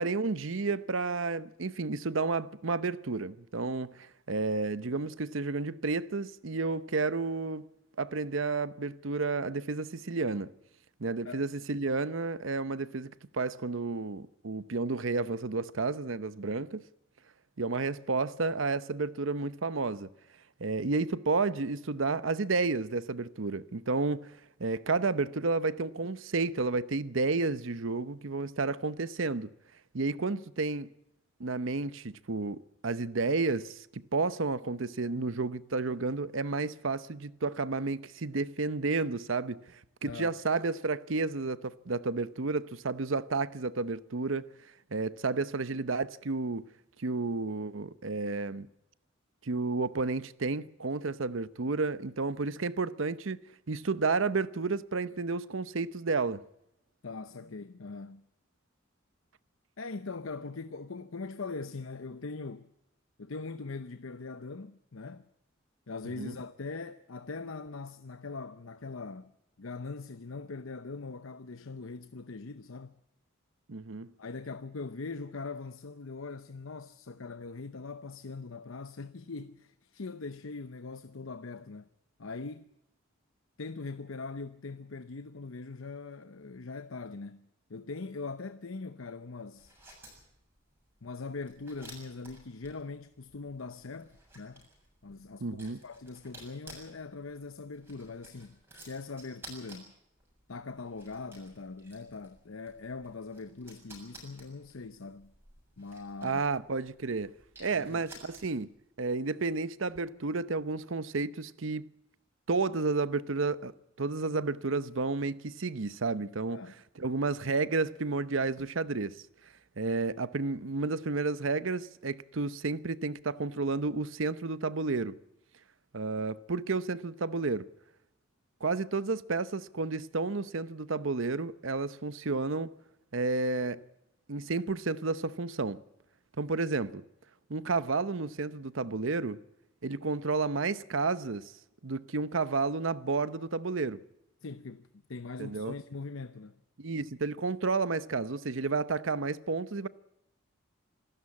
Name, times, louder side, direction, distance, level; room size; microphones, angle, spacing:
voice 1, 0.0-7.6 8.0-10.5 11.0-16.8 17.6-20.1 20.6-24.3 24.6-29.5 29.9-30.9 31.4-44.5 44.9-46.7 47.0-48.7 49.4-53.4 53.7-56.4 66.2-66.3 73.7-74.1 95.4-95.8 106.2-107.3 107.6-108.7 109.0-111.9 112.5-113.7 114.0-116.6 117.0-119.1 119.8-125.1 125.9-127.7 128.6-132.7 133.1-133.8 134.3-135.8 136.4-137.0 137.5-139.4 139.8-141.5 141.8-144.0 145.4-145.7 146.8-149.9, right 3 dB, 75° right, 0.8 m, -31 dB
voice 2, 57.0-58.3 59.8-62.7 63.2-65.3 65.9-69.3 69.6-73.0 74.2-81.9 82.2-82.7 83.6-89.7 91.0-94.7 95.0-99.9 100.5-105.3 105.8-106.4 107.7-108.0 116.5-116.7 144.4-146.6, left 3 dB, 80° left, 0.8 m, -41 dB
sound 1, 89.5-108.8, right 1 dB, 10° right, 7.3 m, -54 dB
26.5 x 12.5 x 8.6 m
head